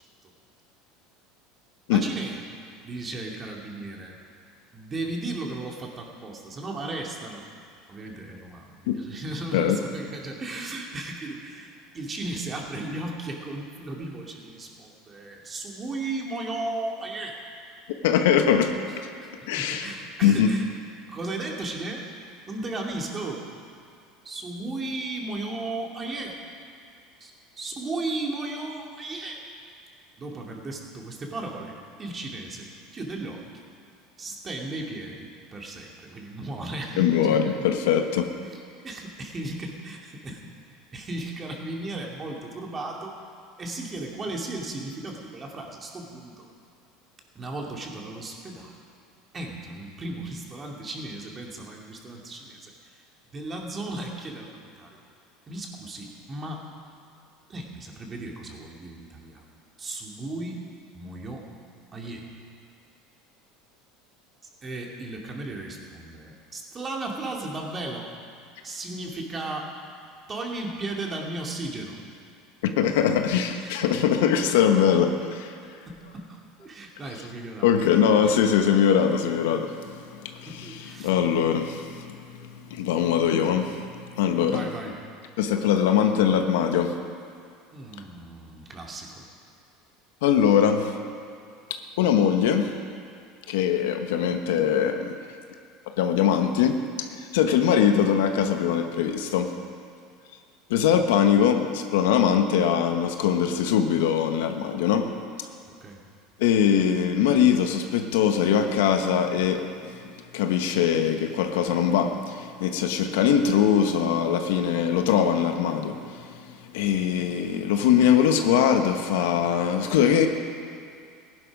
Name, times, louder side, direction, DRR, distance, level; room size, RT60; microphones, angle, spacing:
voice 1, 1.9-2.4 2.8-4.1 4.7-7.5 7.9-17.4 19.2-20.7 21.1-22.1 22.5-23.4 24.2-26.4 27.2-29.4 30.2-32.7 32.9-33.6 34.2-37.1 37.4-37.8 38.4-43.2 43.6-46.5 47.3-48.8 49.3-53.0 53.3-55.0 55.5-56.6 57.5-59.5 59.8-60.6 60.9-61.5 61.9-62.3 64.6-68.1 68.6-69.7 70.3-72.0 73.5-73.7 75.9-78.4 80.5-81.1 84.5-85.0 87.7-89.3 105.8-106.0, right 2 dB, 30° right, 0 dB, 2.6 m, -35 dB
voice 2, 18.0-18.9 19.5-19.9 20.2-20.5 37.0-38.3 72.6-75.5 77.6-84.6 85.4-86.9 90.2-91.0 91.7-92.7 93.5-95.2 96.0-97.1 97.3-99.5 100.7-105.1 106.4-109.6 110.3-116.3 116.7-120.3, left 8 dB, 80° left, 6 dB, 1.0 m, -22 dB
15.5 x 11.0 x 5.3 m, 2.3 s
hypercardioid pair, 95°, 0 cm